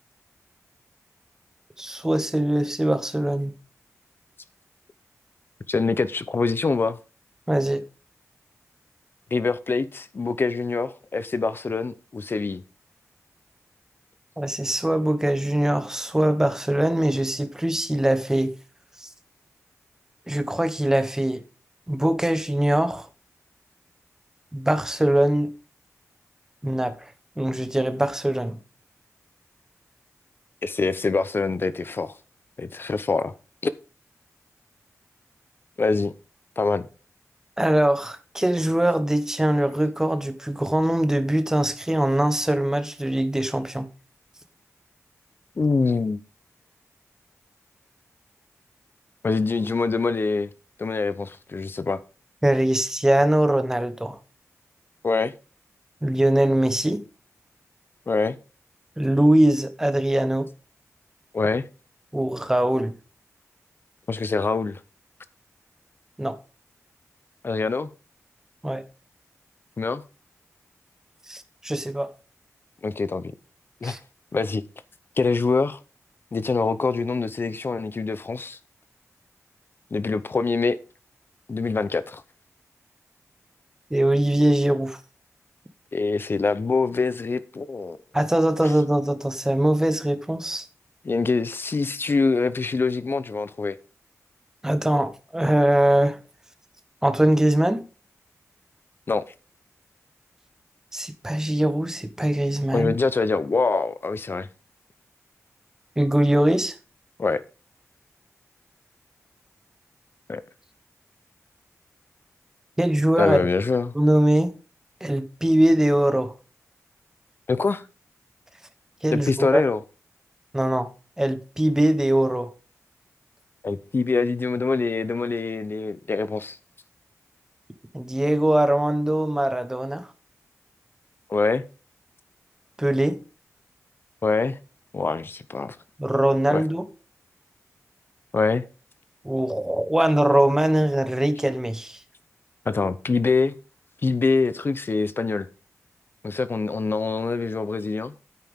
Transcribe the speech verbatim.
Soit c'est le F C Barcelone. Je te donne les quatre propositions, on va. Vas-y. River Plate, Boca Juniors, F C Barcelone ou Séville. Ouais, c'est soit Boca Juniors, soit Barcelone, mais je sais plus s'il a fait. Je crois qu'il a fait Boca Juniors, Barcelone, Naples. Donc je dirais Barcelone. Et c'est F C Barcelone, t'as été fort. T'as été très fort là. Vas-y, pas mal. Alors, quel joueur détient le record du plus grand nombre de buts inscrits en un seul match de Ligue des Champions? Ouh. Vas-y, dis- dis-moi, donne-moi les... donne-moi les réponses, parce que je sais pas. Cristiano Ronaldo, Ouais, Lionel Messi, ouais, Luis Adriano ouais. ou Raoul? Je pense que c'est Raoul. Non. Adriano? Ouais, Non? je sais pas. Ok, tant pis. Vas-y. Quel joueur détient le record du nombre de sélections en équipe de France depuis le premier mai deux mille vingt-quatre? Et Olivier Giroud. Et c'est la mauvaise réponse. Attends, attends, attends, attends, attends, c'est la mauvaise réponse. Il y a une... que- Si, si tu réfléchis logiquement, tu vas en trouver. Attends, euh, Antoine Griezmann? Non. C'est pas Giroud, c'est pas Quand je vais te Griezmann. dire, tu vas dire, waouh! Ah oui, c'est vrai. Hugo Lloris? Ouais. Ouais. Quel Ah joueur bah, est bien joué, hein. nommé El Pibe de Oro? De quoi? Le Quel joueur? pistolero. Non, non, El Pibe de Oro. Avec Pibe, vas-y, dis-moi donne-moi les, donne-moi les, les, les réponses. Diego Armando Maradona, Ouais, Pelé, ouais. Ouais, je sais pas. Ouais, Ronaldo ouais. ou Juan Román Riquelme? Attends, Pibe, Pibe, les trucs, c'est espagnol. Donc c'est ça qu'on on, on avait joué en brésilien.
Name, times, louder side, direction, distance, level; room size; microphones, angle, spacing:
voice 1, 1.8-3.5 7.5-7.8 14.4-18.5 19.0-19.1 20.3-21.4 21.9-23.1 24.5-25.5 26.6-27.1 27.4-28.6 37.6-43.9 52.4-54.2 56.0-57.0 59.0-60.5 62.1-63.0 66.2-66.4 68.6-68.8 71.3-72.1 73.8-74.0 83.9-85.0 88.1-90.7 94.6-96.2 97.0-97.8 100.9-102.9 106.0-106.7 112.8-113.4 113.9-114.5 115.0-116.3 119.0-119.6 120.5-120.9 121.2-122.5 127.9-130.1 132.8-133.2 136.0-136.8 139.2-142.0, right 1 dB, 10° right, 1.1 m, -22 dB
voice 2, 5.7-7.0 9.3-12.6 30.6-32.1 32.6-33.3 33.6-33.7 35.8-36.1 36.6-36.9 45.6-46.2 49.2-50.5 50.8-52.0 55.0-55.3 58.1-58.4 61.3-61.6 64.1-64.8 67.4-67.9 69.8-70.0 72.8-73.3 73.8-74.0 74.3-74.6 75.2-75.8 76.3-78.6 79.9-80.8 81.5-82.2 85.9-88.0 91.0-93.8 99.1-99.2 102.7-104.5 107.2-107.4 110.3-110.4 113.2-113.9 117.5-117.8 119.1-119.8 123.6-126.6 131.3-131.6 134.2-134.6 134.9-135.8 136.5-136.6 138.3-138.6 142.7-143.6 144.0-145.5 146.2-148.1, left 4 dB, 40° left, 0.7 m, -24 dB
9.6 x 8.9 x 3.6 m
wide cardioid pair, 140°, 6 cm